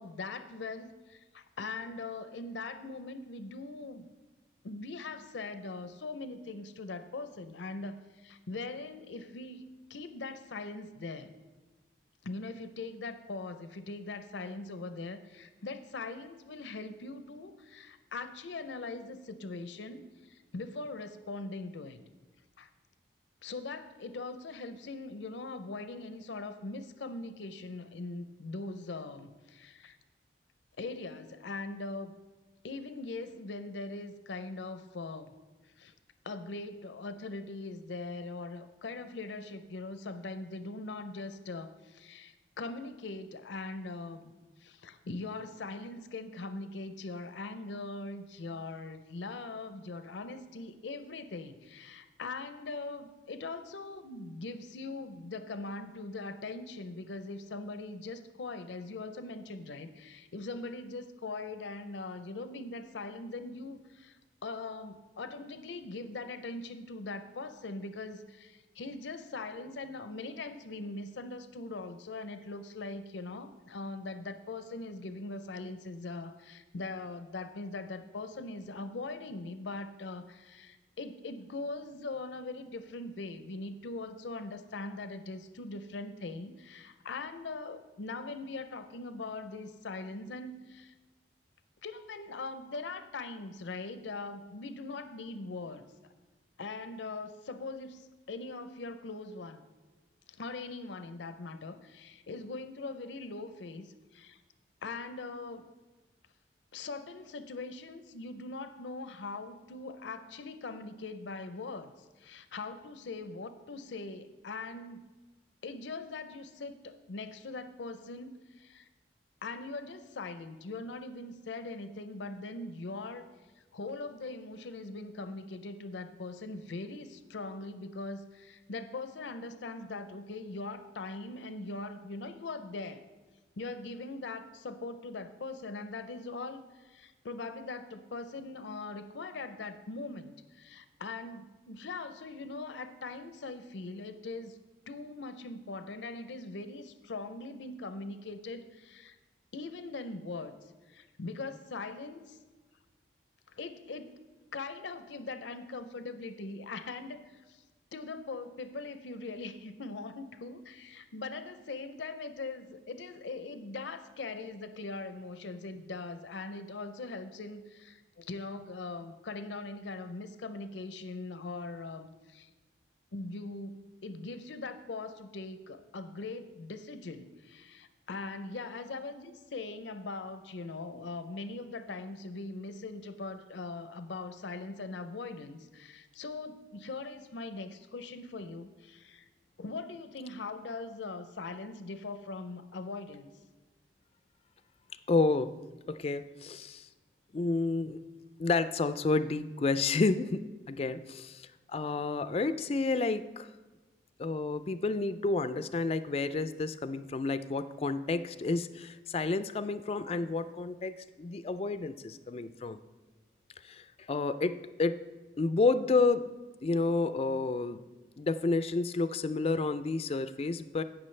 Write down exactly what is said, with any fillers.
that wealth. And uh, in that moment we do we have said uh, so many things to that person, and uh, wherein if we keep that silence there, you know, if you take that pause, if you take that silence over there, that silence will help you to actually analyze the situation before responding to it, so that it also helps in, you know, avoiding any sort of miscommunication in those um, areas. And uh, even yes, when there is kind of uh, a great authority is there, or a kind of leadership, you know, sometimes they do not just uh, communicate, and uh, your silence can communicate your anger, your love, your honesty, everything. And uh, it also gives you the command to the attention, because if somebody is just quiet, as you also mentioned, right, if somebody is just quiet and uh, you know, being that silence, then you um automatically give that attention to that person, because he's just silence. And uh, many times we misunderstood also, and it looks like, you know, uh, that that person is giving the silence is uh, the that means that that person is avoiding me. But uh, it it goes on a very different way. We need to also understand that it is two different thing. And uh, now when we are talking about this silence, and you know, when uh, there are times, right, uh, we do not need words. And uh, suppose if s- any of your close one, or anyone in that matter, is going through a very low phase, and uh, certain situations you do not know how to actually communicate by words, how to say, what to say. And it's just that you sit next to that person and you are just silent, you are not even said anything, but then your whole of the emotion has been communicated to that person very strongly, because that person understands that okay, your time and your, you know, you are there, you are giving that support to that person, and that is all probably that person uh, required at that moment. And yeah, so you know, at times I feel it is too much important, and it is very strongly being communicated even than words, because silence, it it kind of give that uncomfortability and to the po- people if you really want to. But at the same time, it is it is it it does carries the clear emotions, it does. And it also helps in, you know, uh, cutting down any kind of miscommunication, or uh, you it gives you that pause to take a great decision. And yeah, as I was just saying about, you know, uh, many of the times we misinterpret uh, about silence and avoidance. So here is my next question for you. What do you think? How does uh, silence differ from avoidance? Oh, okay. Mm, that's also a deep question again. Uh, I'd say like uh, people need to understand like where is this coming from, like what context is silence coming from, and what context the avoidance is coming from. Uh, it it both the you know uh, definitions look similar on the surface, but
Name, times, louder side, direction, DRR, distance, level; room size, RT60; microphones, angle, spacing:
voice 1, 0.0-4.1 4.6-9.6 9.9-11.3 12.2-22.0 22.6-22.7 23.4-30.0 30.8-32.1 32.6-35.3 35.8-35.9 36.2-44.3 44.6-64.2 64.4-90.9 91.8-95.8 96.6-99.6 100.3-104.4 104.8-105.7 106.7-111.9 112.2-115.0 115.6-118.9 119.4-123.3 123.7-133.0 133.6-144.6 144.9-149.2 149.5-150.5 150.9-152.4 153.5-154.1 154.5-157.6 157.9-172.5 173.1-173.8 174.0-189.3 189.6-193.3, left 3 dB, 85° left, 11 dB, 0.6 m, -41 dB
voice 2, 195.1-195.5 195.9-196.9 197.3-198.0 198.4-203.5 204.2-212.8 213.6-215.0 215.4-216.3 216.6-217.8 218.2-220.8, left 3 dB, 35° left, 13 dB, 0.3 m, -30 dB
16.0 x 6.0 x 3.2 m, 1.2 s
head